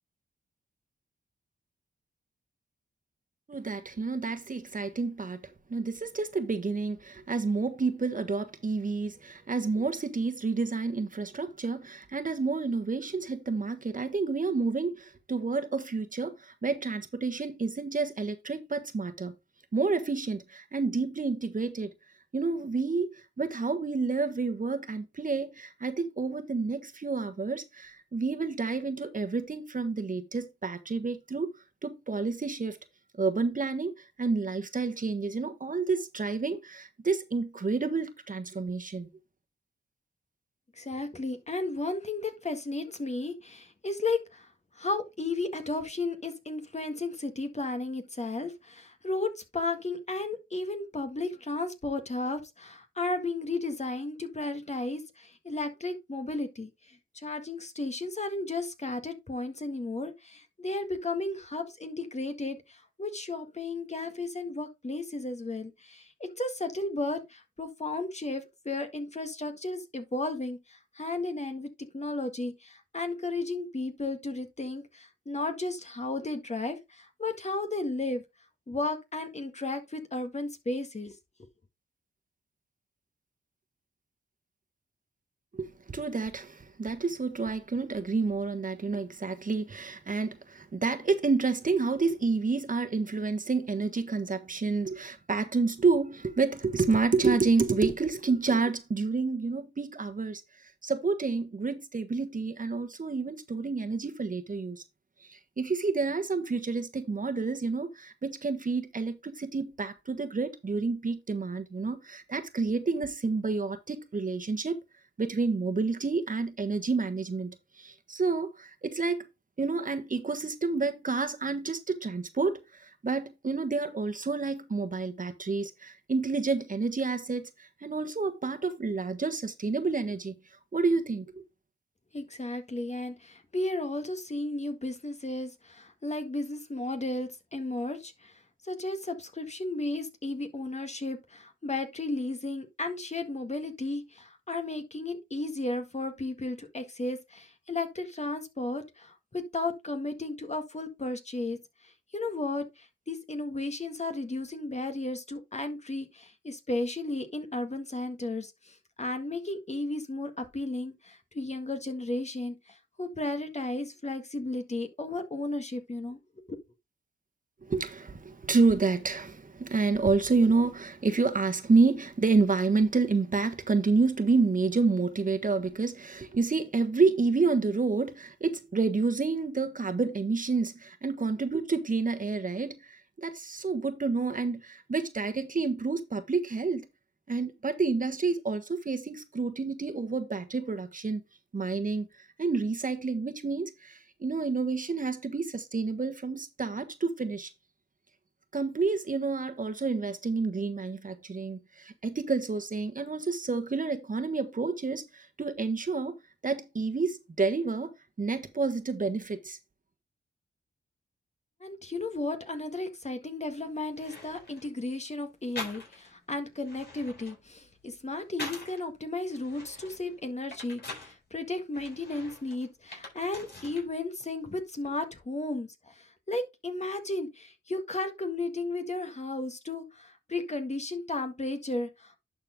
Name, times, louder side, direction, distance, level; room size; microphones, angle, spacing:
voice 1, 3.5-5.4 5.7-19.3 19.7-21.9 22.3-31.5 31.8-32.8 33.2-39.1 85.5-104.8 105.3-114.8 115.2-119.2 119.6-130.3 130.7-131.4 167.6-186.8 187.3-191.2 191.5-197.5 198.5-206.1 206.4-207.9 208.2-209.6, right 4 dB, 40° right, 1.3 m, -29 dB
voice 2, 40.8-44.5 44.7-56.7 57.1-78.2 78.7-81.1 132.1-151.6 151.8-166.2 166.5-166.6 211.6-232.2, left 2 dB, 35° left, 1.7 m, -34 dB
sound 1, 213.5-213.6 214.0-214.7 215.6-216.2 216.5-218.8 219.3-221.2 221.7-223.9 224.2-225.0, left 2 dB, 55° left, 4.7 m, -44 dB
11.0 x 4.4 x 3.7 m
supercardioid pair, 45°, 20 cm